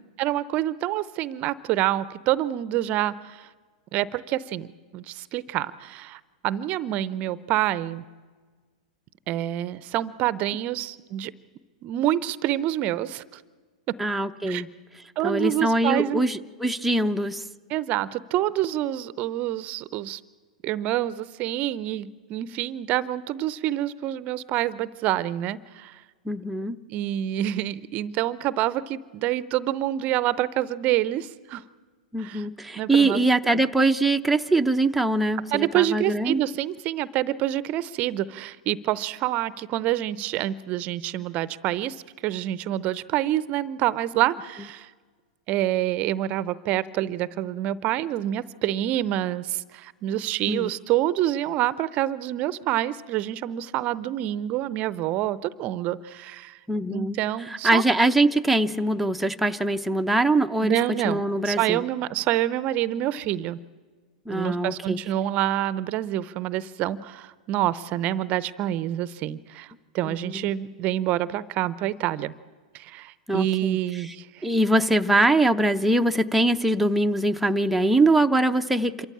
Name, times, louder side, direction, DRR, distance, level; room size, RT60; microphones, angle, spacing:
voice 1, 0.2-3.5 3.9-8.0 9.3-11.3 11.8-13.4 13.9-14.0 14.5-14.6 15.2-16.3 17.7-20.2 20.6-26.0 26.9-31.6 32.2-32.5 32.8-33.2 33.5-33.6 35.5-44.9 45.5-56.6 56.9-57.8 60.6-63.6 64.3-72.3 72.7-74.5, right 13 dB, 40° right, 18 dB, 0.6 m, -27 dB
voice 2, 14.0-14.7 15.2-17.4 26.3-26.8 32.1-36.4 50.5-50.7 56.7-57.2 57.5-61.8 64.3-65.0 70.0-70.4 73.3-74.1 74.4-79.0, right 2 dB, ahead, 5 dB, 0.7 m, -23 dB
26.5 x 14.5 x 8.6 m, 1.5 s
hypercardioid pair, 105°, 4 cm